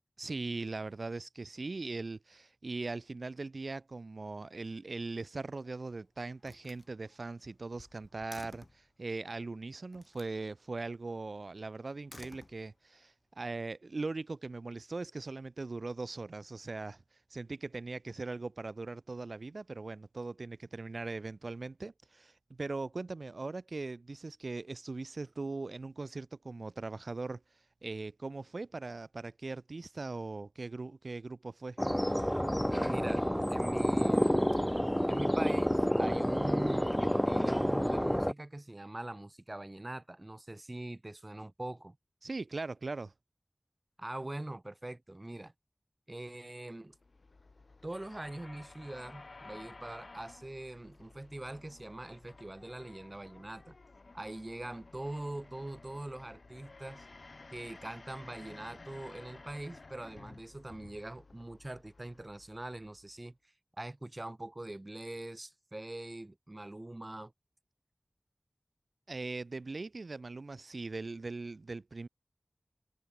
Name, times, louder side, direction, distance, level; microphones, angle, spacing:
voice 1, 0.2-17.0 17.3-27.4 27.8-31.8 42.2-43.1 69.1-72.1, right 3 dB, 85° right, 2.3 m, -40 dB
Slam, 5.3-5.9 6.4-8.9 9.9-10.4 11.9-13.0, left 2 dB, 65° left, 2.7 m, -54 dB
sound 1, 31.8-38.3, equal, 5° left, 0.8 m, -29 dB
voice 2, 32.7-34.4 35.1-42.0 44.0-45.5 46.1-47.0 47.8-53.8 54.1-57.1 57.5-63.4 63.8-67.3, right 1 dB, 35° right, 3.8 m, -43 dB
sound 2, 46.9-63.3, left 3 dB, 85° left, 1.9 m, -54 dB
wide cardioid pair, 55°, 0 cm